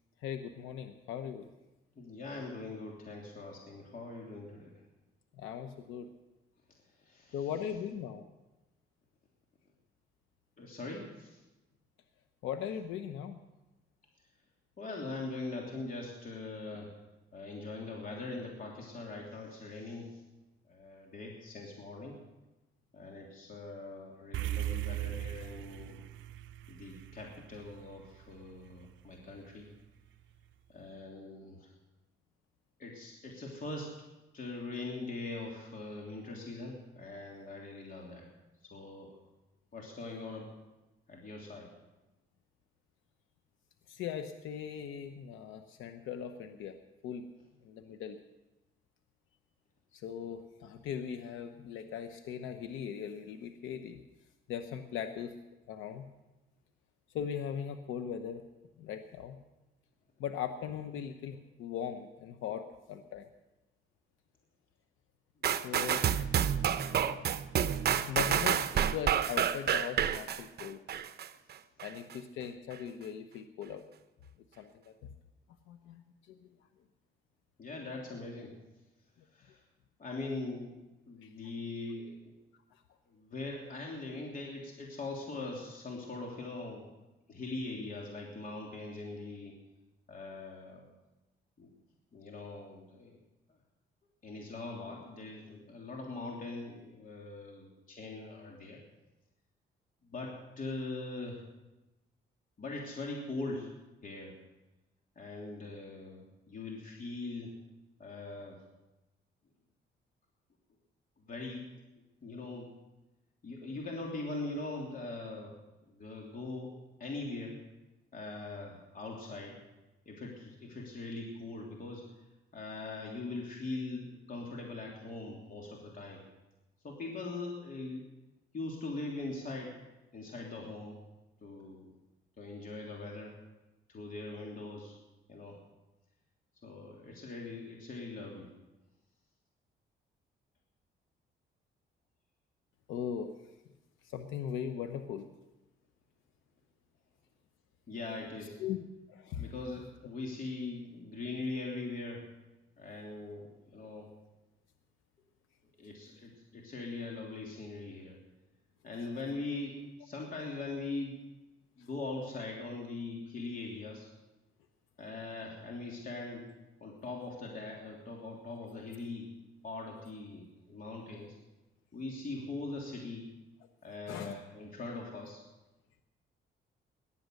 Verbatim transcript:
Hey, good morning. How are you? Yeah, I'm doing good. Thanks for asking. How are you doing today? I'm also good. So, what are you doing now? Uh, Sorry? What are you doing now? Well, I'm doing nothing, just uh, uh, enjoying the weather in the Pakistan right now. It's a raining uh, day since morning, and it's uh, really lovely weather here in the capital of uh, my country. And it's it's the first uh, rainy day of uh, winter season, and I really love that. So, what's going on at your side? See, I stay in uh, central of India, full in the middle. So out here we have like I stay in a hilly area, a little bit hilly. There are some plateaus around. So we're having a cold weather right now. But afternoon be little warm and hot sometime. So when you are outside the house, you not feel cold. And if you stay inside, you really feel cold out. It's something like that. Yeah, that's amazing. I mean, the where I am living, there it's it's also a, some sort of you know hilly areas like the mountains in the uh, you know in Islamabad. There is a lot of mountain uh, chain are there, but uh, but it's very cold here, and uh, you will feel uh, very you know you, you cannot even you know uh, go go anywhere uh, outside if it if it's really cold because uh, you will feel comfortable at home most of the time. So people uh, used to live inside inside the home to to enjoy the weather through their windows, you know. So it's really it's really lovely. Oh, something very wonderful. Yeah, it is, because we see greenery everywhere, and you know it's it's it's really a lovely scenery here. And when we sometimes when we go outside on the hilly areas, uh, and we stand on top of the da- uh, top of, top of the hilly part of the mountains, we see whole the city uh, in front of us.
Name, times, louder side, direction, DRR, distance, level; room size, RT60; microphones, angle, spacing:
voice 1, 0.2-1.5 5.3-6.1 7.3-8.2 12.4-13.4 43.9-46.8 47.0-47.3 47.6-48.2 49.9-54.0 54.5-55.3 55.7-56.0 57.1-58.4 58.8-59.4 60.2-63.3 65.6-66.3 66.8-67.2 68.1-70.8 71.8-73.8 74.6-75.1 75.7-76.4 81.2-81.3 82.7-82.8 142.9-143.3 144.0-145.3 148.6-148.8 149.1-149.5 161.8-161.9 174.1-174.4, left 8 dB, 90° left, 8 dB, 0.9 m, -39 dB
voice 2, 1.9-4.7 7.0-7.5 10.6-11.4 14.8-17.0 17.3-20.2 20.7-22.2 22.9-26.0 26.7-29.7 30.7-31.7 32.8-33.9 34.3-38.3 38.6-39.2 39.7-40.5 41.1-41.7 77.6-78.5 79.3-79.6 80.0-82.1 83.1-86.9 87.3-89.6 90.1-90.9 91.6-91.7 92.1-93.2 94.2-98.8 100.0-101.4 102.6-103.7 104.0-104.3 105.2-107.5 108.0-108.6 111.2-111.6 112.2-112.7 113.4-115.5 115.9-116.7 117.0-117.6 118.1-119.6 120.1-122.0 122.5-126.2 126.8-128.0 128.5-129.7 130.1-131.0 131.4-131.9 132.4-133.3 133.9-135.0 135.3-135.6 136.6-138.5 147.9-148.6 149.4-152.2 152.8-154.1 155.8-158.2 158.8-161.1 161.8-164.1 165.0-166.5 166.8-169.3 169.6-171.4 171.9-173.3 173.8-175.4, left 3 dB, 45° left, -1 dB, 3.1 m, -41 dB
sound 1, 24.3-28.8, right 14 dB, 75° right, 0.5 m, -38 dB
sound 2, 65.4-71.3 71.8-71.9, right 9 dB, 55° right, 0.9 m, -29 dB
18.5 x 11.5 x 6.6 m, 1.0 s
cardioid pair, 90°, 20 cm